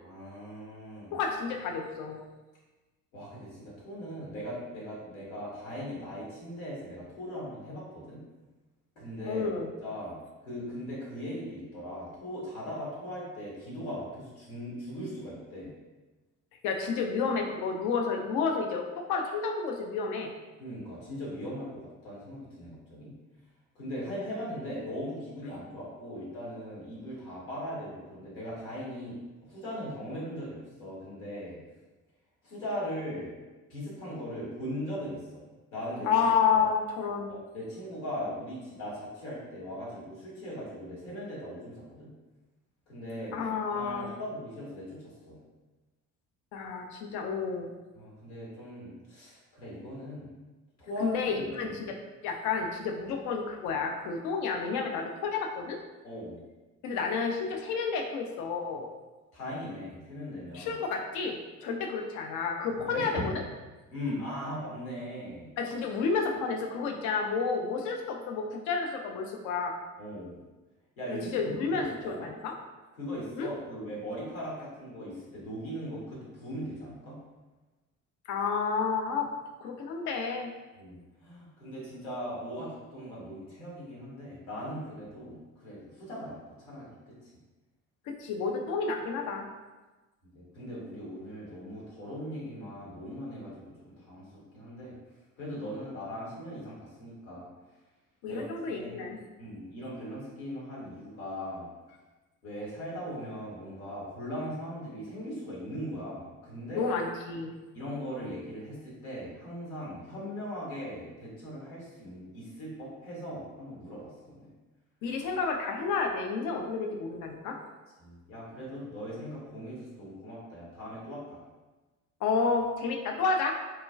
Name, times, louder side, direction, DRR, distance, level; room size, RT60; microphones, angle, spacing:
voice 1, 0.0-1.2 3.1-8.2 9.0-9.5 9.8-10.2 10.4-15.7 20.6-23.1 23.7-29.2 29.4-31.6 32.4-33.3 33.7-35.4 35.7-36.1 36.5-36.7 37.3-42.1 42.9-43.4 43.7-45.4 47.9-50.3 50.8-51.7 56.0-56.4 59.3-60.8 62.9-63.3 63.9-65.5 70.0-70.4 71.0-72.3 73.0-77.2 80.7-87.3 90.3-94.9 95.4-97.5 98.3-99.1 99.4-101.7 102.4-106.9 107.7-114.5 118.0-121.4, equal, 70° left, -6 dB, 1.1 m, -39 dB
voice 2, 1.1-2.2 9.3-9.7 16.6-20.3 36.0-37.3 43.3-44.1 46.5-47.7 51.0-52.0 52.2-55.8 56.8-58.9 60.5-63.4 65.6-69.8 71.3-72.5 73.4-73.5 78.3-79.3 79.6-80.5 88.1-89.5 98.2-99.2 106.7-107.5 115.0-117.6 122.2-123.6, left 5 dB, 45° left, 3 dB, 0.5 m, -30 dB
3.1 x 2.2 x 2.3 m, 1.2 s
figure-of-eight pair, 55°, 44 cm